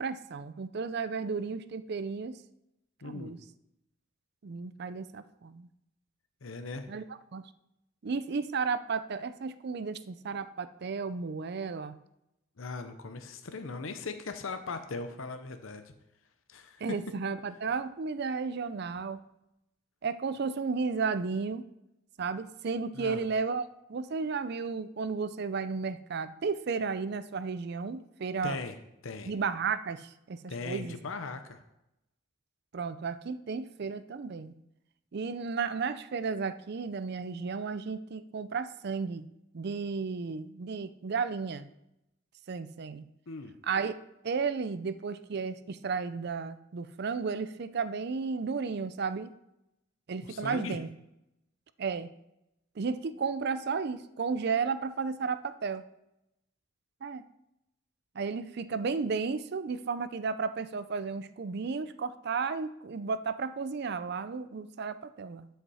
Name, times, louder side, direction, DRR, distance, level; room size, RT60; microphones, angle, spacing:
voice 1, 0.0-2.4 3.0-3.4 4.4-5.7 6.9-7.0 7.3-7.4 8.0-12.0 16.8-19.2 20.0-21.6 22.2-28.6 29.3-31.0 32.7-34.5 35.1-39.3 39.5-41.7 42.5-43.0 43.6-43.9 44.2-49.3 50.1-50.9 51.8-52.1 52.8-55.8 57.0-57.2 58.1-65.5, right 5 dB, 55° right, 13 dB, 0.5 m, -33 dB
voice 2, 3.0-3.3 6.4-6.9 12.6-15.9 16.5-17.0 22.9-23.2 28.4-28.8 29.0-29.3 30.5-31.6 43.3-43.6 50.2-50.8, left 3 dB, 80° left, 7 dB, 0.8 m, -39 dB
12.5 x 5.8 x 4.2 m, 0.86 s
head